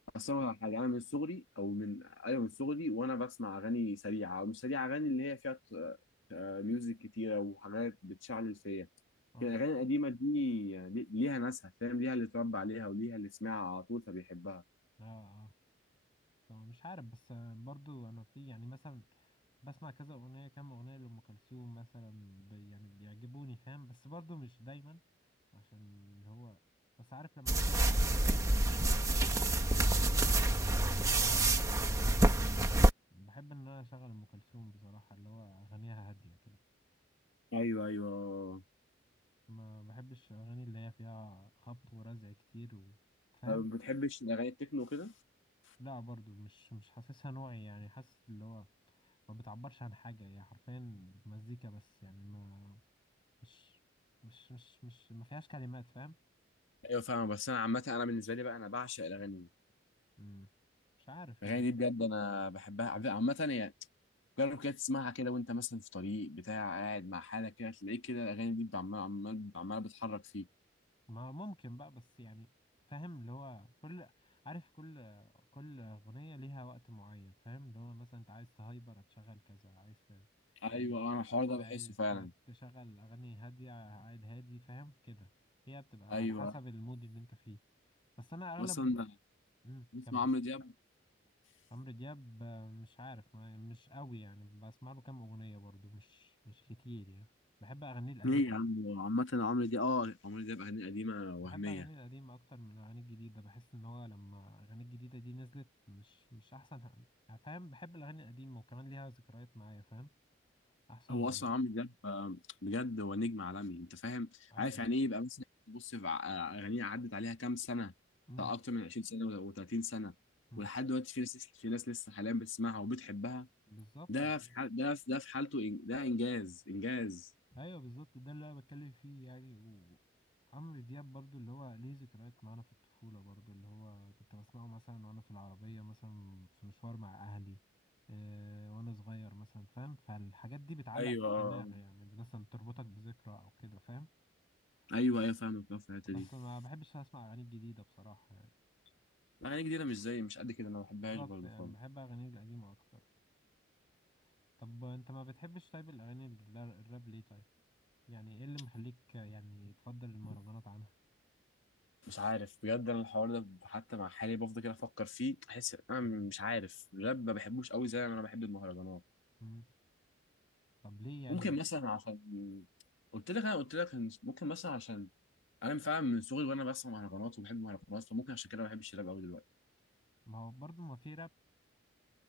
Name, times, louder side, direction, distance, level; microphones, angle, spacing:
voice 1, 0.1-6.0 6.3-8.9 9.4-14.6 37.5-38.6 43.5-45.1 56.8-59.5 61.4-63.7 64.4-70.5 80.6-82.3 86.1-86.5 88.6-89.1 89.9-90.7 98.2-101.9 111.1-114.3 114.6-117.9 118.4-120.1 120.6-123.5 124.1-127.3 141.0-141.8 144.9-146.3 149.4-151.7 162.0-169.0 171.3-172.7 173.1-175.1 175.6-179.4, left 2 dB, 75° left, 1.8 m, -37 dB
voice 2, 15.0-15.5 16.5-19.3 19.6-25.0 25.5-26.6 27.0-29.2 29.6-32.5 33.1-36.6 39.5-43.0 43.3-43.7 45.8-48.7 49.0-52.8 53.4-53.8 54.2-56.2 60.2-60.5 61.1-61.7 71.1-72.5 72.9-80.3 80.7-81.0 81.6-85.3 85.7-87.6 88.2-89.0 89.6-90.3 91.7-97.3 97.6-98.4 101.4-110.1 110.9-111.5 114.5-114.9 118.3-118.5 120.5-120.7 123.7-124.5 127.5-130.0 130.5-137.6 138.1-144.1 146.0-148.5 151.0-153.0 154.6-157.4 158.1-160.9 166.1-166.3 169.4-169.7 170.8-171.6 180.3-181.3, equal, 25° left, 8.0 m, -50 dB
sound 1, 27.5-32.9, right 1 dB, 15° right, 1.5 m, -28 dB
head